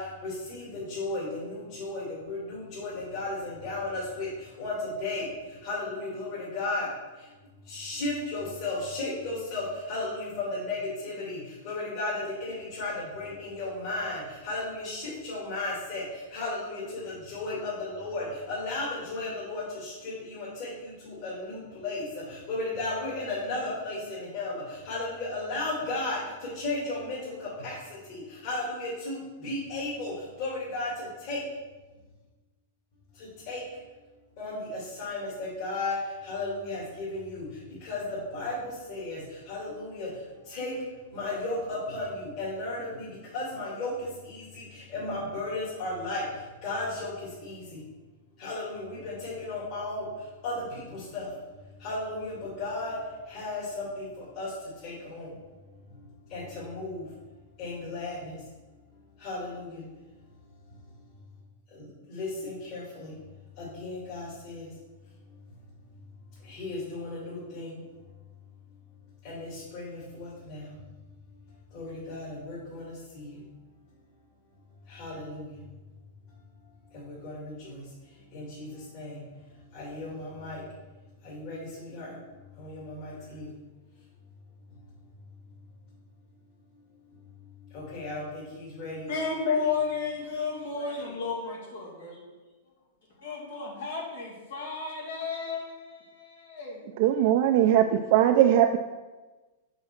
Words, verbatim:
receive the joy, the new joy, the renewed joy that God is endowing us with on today. Hallelujah, glory to God. Shift yourself, shake yourself, hallelujah, from the negativity, glory to God, that the enemy tried to bring in your mind. Hallelujah, shift your mindset, hallelujah, to the joy of the Lord. Allow the joy of the Lord to strengthen you and take you to a new place. Glory to God, we're in another place in Him. Hallelujah, allow God to change your mental capacity, hallelujah, to be able, glory to God, to take, to take on the assignments that God, hallelujah, has given you. Because the Bible says, hallelujah, take my yoke upon you and learn of me, because my yoke is easy and my burdens are light. God's yoke is easy. Hallelujah. We've been taking on all other people's stuff. Hallelujah. But God has something for us to take on and to move in gladness. Hallelujah. Listen carefully. Again, God says He is doing a new thing, and it's springing forth now. Glory to God, and we're going to see it. Hallelujah. And we're going to rejoice in Jesus' name. I yield my mic. Are you ready, sweetheart? I yield my mic to you. Okay, I don't think he's ready. Good morning, good morning. I'm low right to it, baby. Good morning. Happy Friday. Good morning. Happy Friday. Happy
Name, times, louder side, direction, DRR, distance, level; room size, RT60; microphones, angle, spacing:
voice 1, 0.0-7.3 7.6-31.5 33.1-33.7 34.4-47.8 48.4-55.5 55.9-57.2 57.6-58.8 59.2-59.9 60.7-61.1 61.7-63.2 63.6-64.7 65.3-65.6 66.4-67.8 69.2-70.8 71.5-73.5 74.9-75.6 76.9-79.3 79.7-80.9 81.2-83.6 84.7-84.9 86.7-87.0 87.3-89.1 90.7-91.1 91.8-92.0, left 2 dB, 45° left, -7 dB, 2.4 m, -35 dB
voice 2, 89.1-92.1 93.2-96.8 98.1-98.3, left 5 dB, 80° left, -2 dB, 2.3 m, -32 dB
voice 3, 97.0-98.8, right 11 dB, 50° right, 5 dB, 0.4 m, -20 dB
5.7 x 4.3 x 6.0 m, 1.2 s
supercardioid pair, 150°, 0 cm